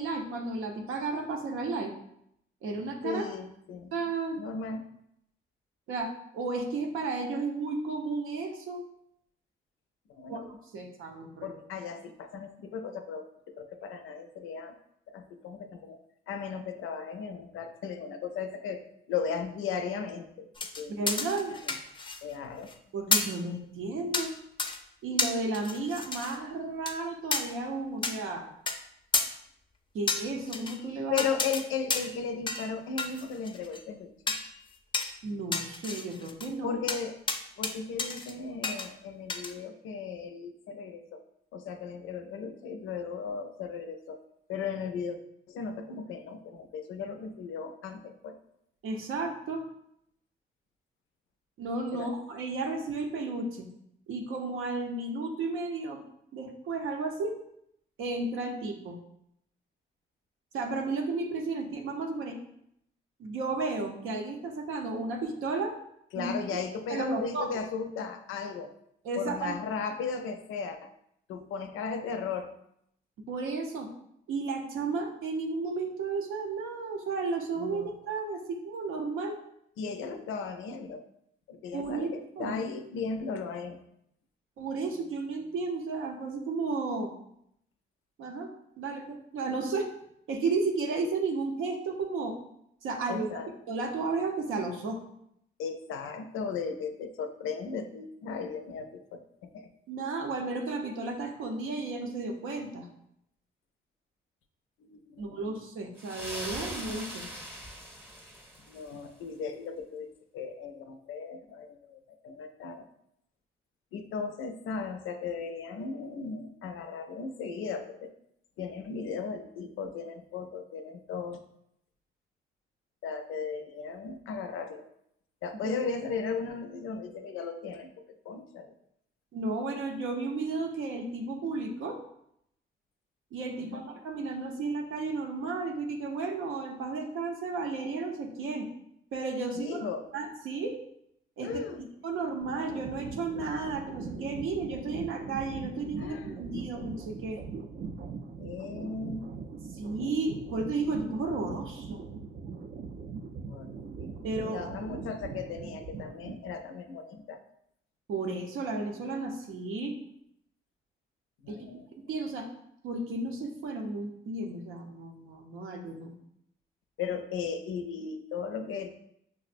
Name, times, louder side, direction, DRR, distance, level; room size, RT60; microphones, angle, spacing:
voice 1, 0.0-1.9 2.6-3.3 3.9-4.4 5.9-8.8 10.3-11.5 20.9-21.5 22.9-24.3 25.0-28.5 29.9-31.3 35.2-36.8 48.8-49.6 51.6-53.7 54.1-56.0 56.3-57.4 58.0-59.0 60.5-62.4 63.2-65.7 66.2-66.3 66.9-67.6 69.0-69.6 73.3-73.9 74.3-79.4 81.7-82.1 82.4-82.5 84.6-87.1 88.2-89.9 90.3-92.3 92.8-95.0 99.9-102.9 105.2-107.2 125.7-125.8 129.3-132.0 133.3-138.7 139.1-139.9 140.1-140.8 141.4-141.6 142.0-147.4 149.7-152.0 154.2-154.9 158.1-159.9 161.5-161.6 162.1-162.5 162.8-166.1, right 3 dB, 85° right, 2 dB, 0.6 m, -33 dB
voice 2, 3.0-3.9 4.3-4.8 10.2-10.4 11.4-14.8 15.1-16.0 16.3-18.8 19.1-20.5 20.8-21.2 21.6-21.7 22.2-22.7 31.1-34.1 36.6-37.2 37.6-41.2 41.5-44.2 44.5-45.2 45.5-48.4 51.9-52.1 66.1-68.7 69.2-70.9 71.3-72.5 77.6-77.9 79.8-81.0 81.5-83.8 93.1-93.5 95.6-99.7 104.8-105.5 108.7-112.8 113.9-118.1 118.6-121.4 123.0-124.9 125.4-127.9 128.3-128.7 133.6-133.8 139.5-140.1 141.4-141.9 146.0-146.4 148.4-149.3 153.5-153.7 154.0-157.4 161.4-161.8 167.0-168.9, left 5 dB, 85° left, 7 dB, 0.4 m, -36 dB
sound 1, 20.6-22.3 22.6-22.7 23.1-23.4 24.1-24.3 24.6-24.8 25.2-26.4 26.9-27.0 27.3-27.4 28.0-28.1 28.7-28.8 29.1-29.3 30.1-30.8 31.2-31.6 31.9-32.2 32.5-32.7 33.0-33.8 34.3-34.5 34.9-35.1 35.5-36.5 36.9-37.0 37.3-37.7 38.0-38.3 38.6-38.9 39.3-39.5, left 3 dB, 25° left, 0.4 m, -31 dB
sound 2, 106.0-109.0, right 1 dB, 10° right, 0.7 m, -41 dB
sound 3, 142.4-156.6, right 5 dB, 50° right, 0.4 m, -41 dB
5.5 x 2.0 x 2.5 m, 0.73 s
cardioid pair, 70°, 20 cm